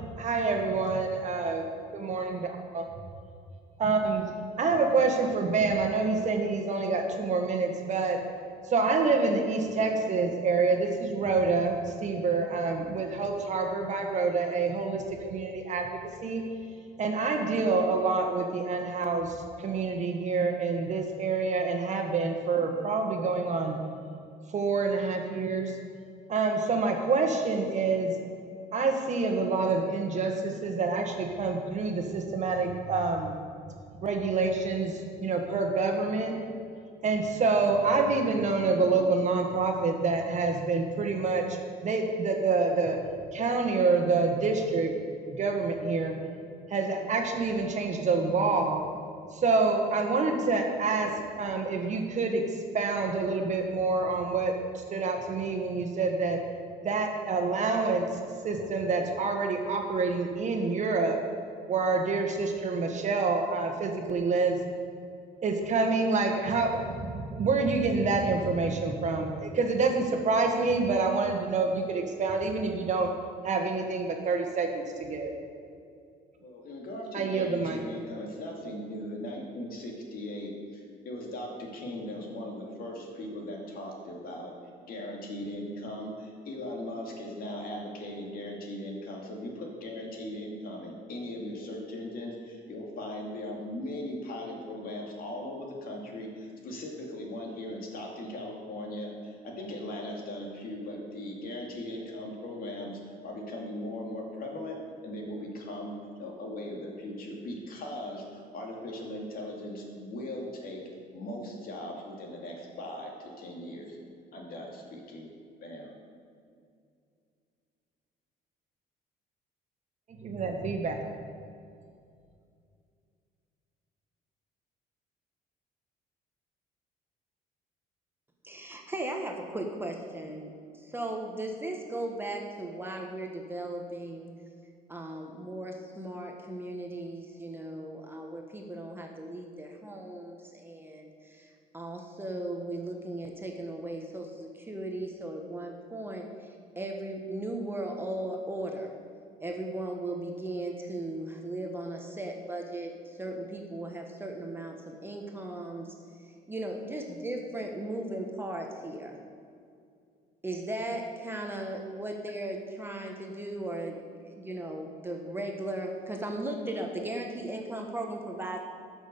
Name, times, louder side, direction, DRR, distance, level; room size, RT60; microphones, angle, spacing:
voice 1, 0.2-1.6 1.9-2.4 2.7-2.8 3.8-4.2 4.6-8.2 8.7-16.4 17.0-23.8 24.5-25.7 26.3-28.1 28.7-33.4 34.0-36.3 37.0-43.0 43.3-44.9 45.3-46.1 46.7-48.8 49.3-52.4 52.7-56.4 56.8-58.1 58.4-61.2 61.7-64.6 65.4-73.1 73.4-75.3 77.1-77.8 120.2-121.0, right 4 dB, 45° right, 3 dB, 1.5 m, -27 dB
voice 2, 76.4-84.5 84.9-110.8 111.1-114.0 114.3-115.3 115.6-115.9, left 1 dB, 60° left, 0 dB, 2.4 m, -39 dB
voice 3, 128.4-134.3 134.9-148.9 149.4-159.2 160.4-168.6, right 1 dB, 15° right, 2 dB, 1.2 m, -37 dB
12.0 x 6.3 x 6.8 m, 2.3 s
cardioid pair, 110°, 17 cm